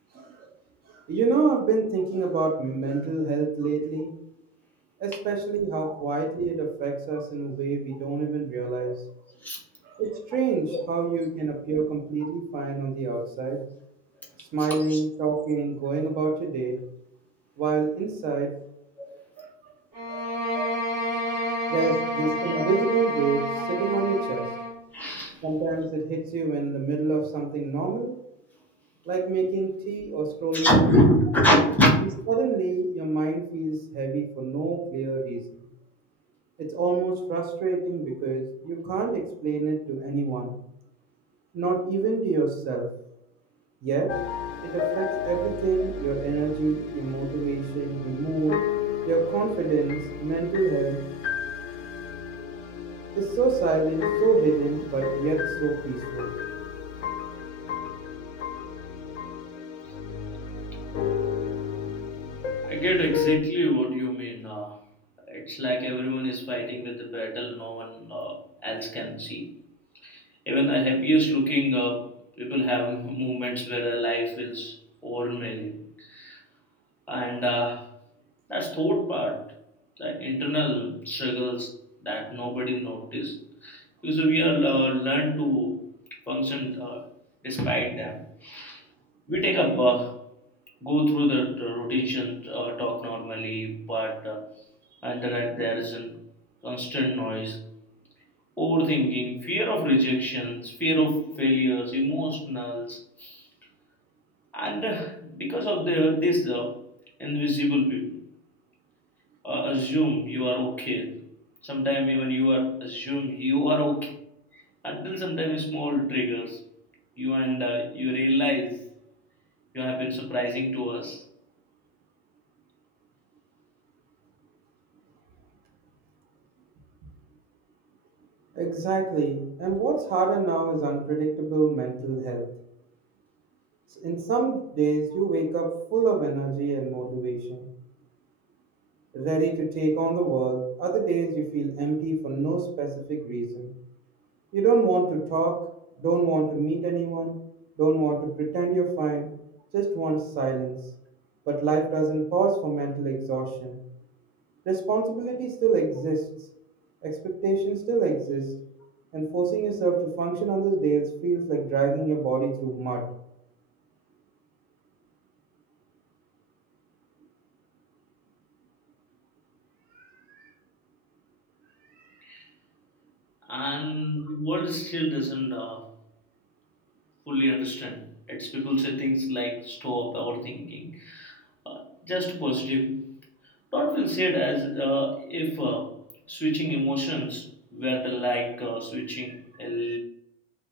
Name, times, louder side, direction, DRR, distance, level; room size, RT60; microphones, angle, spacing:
voice 1, 1.1-4.1 5.0-9.0 9.9-13.6 14.5-16.8 17.6-18.5 19.4-19.5 20.1-20.3 21.7-24.5 25.4-28.2 29.1-31.0 32.3-35.4 36.6-40.6 41.5-42.9 43.8-44.1 44.6-48.6 49.0-51.0 53.2-56.3 128.6-132.5 134.0-137.7 139.1-143.7 144.5-145.6 146.0-147.3 147.8-149.3 149.7-150.8 151.5-153.8 154.7-156.3 157.0-158.5 159.1-163.1 170.0-170.1 189.6-190.0, right 4 dB, 25° right, 4 dB, 0.4 m, -26 dB
sound 1, 19.9-24.8, equal, 45° right, 1.3 m, -29 dB
voice 2, 24.9-25.4 30.5-31.9 38.8-38.9 62.7-64.8 65.3-68.4 68.6-69.5 70.0-72.1 72.4-74.7 75.0-76.4 77.1-77.9 78.5-79.4 80.0-81.7 82.0-85.8 86.3-87.0 87.4-88.8 89.3-90.1 90.8-94.4 95.0-96.1 96.6-97.6 98.6-103.4 104.5-106.7 107.2-108.2 109.4-111.2 111.6-114.1 114.8-116.6 117.2-118.8 119.7-121.2 172.2-172.4 173.5-175.8 177.3-178.0 178.3-181.4 181.7-183.0 183.7-185.9 186.3-190.0, equal, 5° left, -2 dB, 0.8 m, -26 dB
sound 2, 44.1-63.4, left 8 dB, 70° left, 0.5 m, -32 dB
2.6 x 2.2 x 2.3 m, 0.76 s
hypercardioid pair, 90°, 38 cm